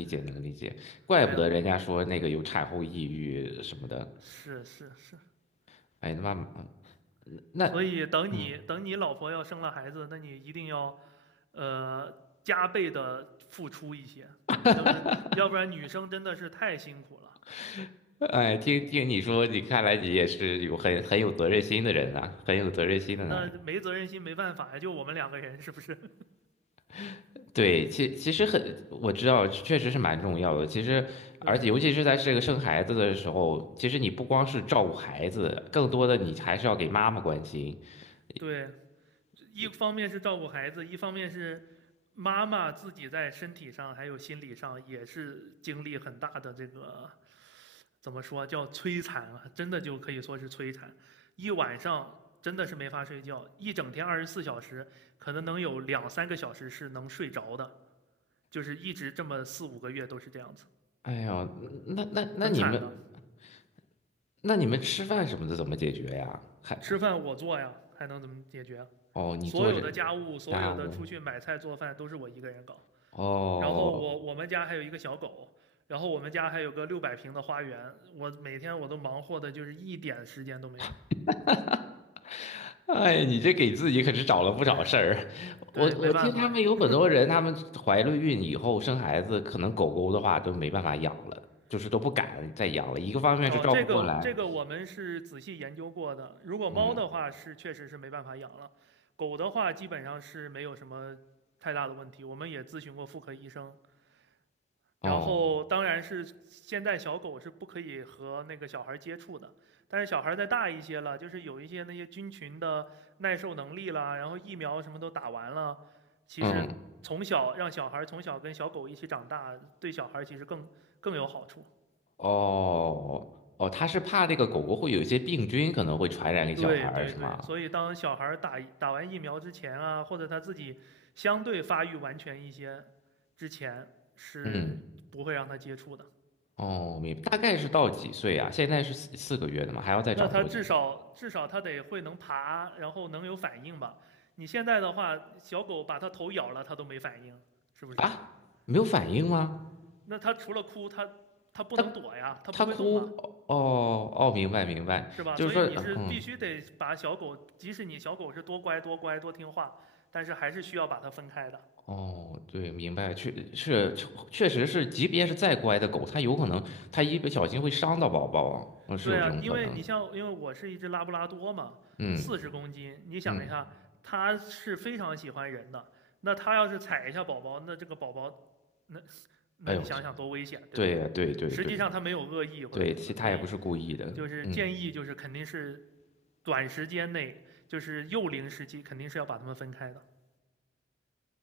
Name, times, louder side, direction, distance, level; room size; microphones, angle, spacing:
voice 1, 0.0-4.0 6.0-6.7 7.3-7.7 8.3-8.4 14.5-15.2 17.5-17.9 18.2-23.4 26.9-38.1 61.0-62.8 63.5-63.6 64.4-66.4 66.6-66.8 69.2-69.8 70.5-71.0 73.1-74.0 80.8-80.9 81.3-81.8 82.2-91.4 91.7-94.3 96.7-96.9 105.0-105.3 116.4-116.7 122.2-123.2 123.6-127.4 134.4-134.8 136.6-140.3 147.9-148.3 148.7-149.5 151.8-151.9 152.5-153.0 153.5-156.2 161.9-169.8 172.0-172.3 173.3-173.4 179.7-179.9 180.7-181.6 182.7-184.6, left 4 dB, 40° left, 0.5 m, -28 dB
voice 2, 4.2-5.2 7.7-11.0 11.5-12.1 12.5-13.3 13.5-14.3 14.7-15.0 15.3-17.4 23.2-26.0 31.4-31.7 38.4-38.7 39.4-41.6 42.2-52.1 52.4-57.7 58.5-60.6 62.4-62.9 66.8-68.9 69.5-72.8 73.6-75.5 75.9-80.9 84.8-84.9 85.7-86.5 86.9-87.0 93.4-98.7 99.2-101.2 101.6-103.8 105.0-109.5 109.9-112.8 113.2-115.8 116.3-116.7 117.0-120.7 121.0-121.6 126.6-132.8 133.4-133.9 134.2-134.8 135.1-136.1 140.1-143.9 144.4-147.4 147.8-148.1 150.1-151.1 151.5-153.1 155.2-159.7 160.1-161.6 169.0-171.8 172.2-173.7 174.0-175.9 176.2-178.3 178.9-179.2 179.6-180.8 181.5-182.9 183.2-183.5 184.2-185.8 186.5-187.3 187.7-190.0, right 6 dB, 70° right, 0.4 m, -34 dB
14.5 x 8.2 x 5.6 m
head